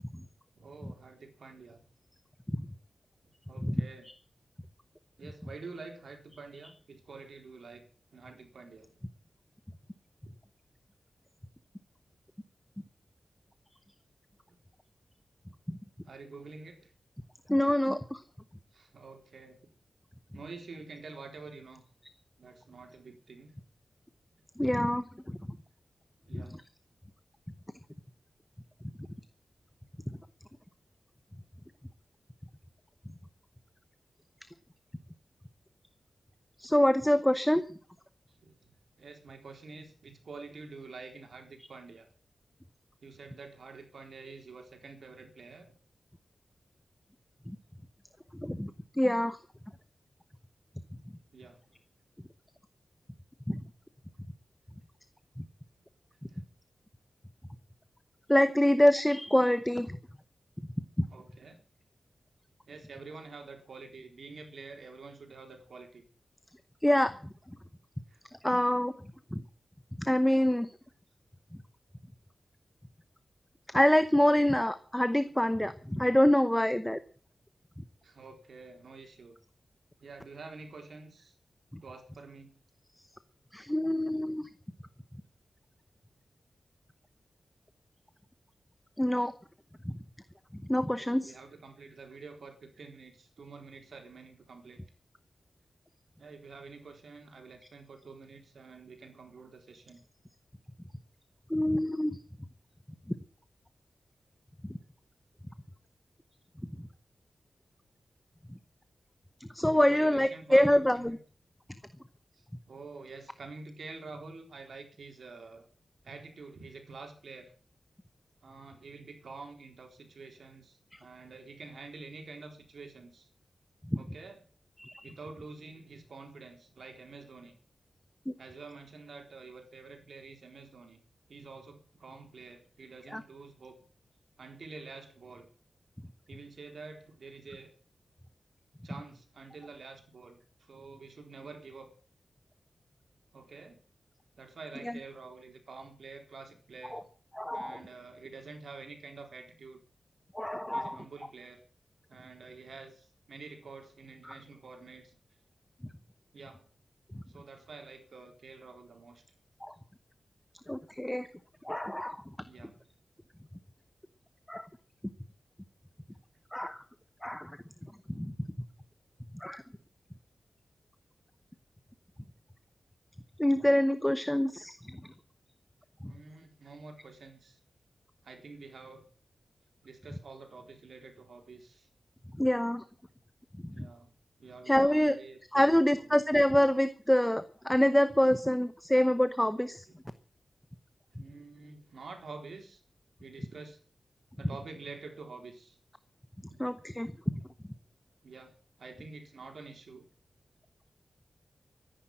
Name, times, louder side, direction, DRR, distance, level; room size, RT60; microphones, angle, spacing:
voice 1, 0.6-1.9 3.5-4.1 5.2-9.0 14.5-14.6 16.0-16.9 18.7-19.6 20.3-21.8 22.4-23.5 26.2-26.6 38.3-42.1 43.0-45.7 51.3-51.6 56.3-56.4 61.1-61.6 62.7-66.0 68.1-68.2 78.0-79.4 80.0-81.3 81.8-82.6 91.0-94.8 96.2-100.0 109.9-111.2 112.3-115.7 116.0-117.5 118.4-123.3 124.0-124.4 125.0-127.6 128.4-131.0 131.3-133.9 134.4-135.5 136.3-137.7 138.8-141.9 143.3-143.8 144.4-147.0 147.5-149.8 150.7-151.6 152.1-155.2 156.3-156.7 157.3-159.2 162.4-162.7 174.3-174.4 175.0-175.1 176.0-177.6 178.2-179.1 179.8-181.9 183.7-184.1 184.4-186.2 191.1-192.8 193.2-193.8 194.4-195.8 196.5-196.6 198.2-200.1, right 4 dB, 75° right, 4 dB, 3.9 m, -48 dB
voice 2, 17.5-18.2 24.6-25.4 26.3-26.4 36.6-37.6 47.5-47.6 48.4-49.4 53.5-53.6 55.4-55.5 58.3-60.0 61.0-61.1 66.8-67.1 68.4-68.9 69.3-69.4 70.0-70.7 73.7-77.0 83.5-84.5 89.0-89.3 89.8-89.9 90.7-91.3 101.5-102.2 104.6-104.8 106.8-106.9 109.4-111.2 123.9-124.0 124.8-125.1 128.3-128.4 133.1-133.2 146.9-147.0 147.4-147.8 150.3-151.0 154.3-154.4 159.6-159.7 160.7-161.3 161.6-162.2 164.5-164.7 166.5-166.8 167.2-167.5 168.1-168.3 169.3-169.6 173.4-175.0 182.4-182.8 183.6-183.9 184.7-185.1 185.5-189.9 196.6-197.1, left 1 dB, 5° left, 11 dB, 0.9 m, -26 dB
14.0 x 10.0 x 7.7 m, 0.42 s
wide cardioid pair, 120°, 0 cm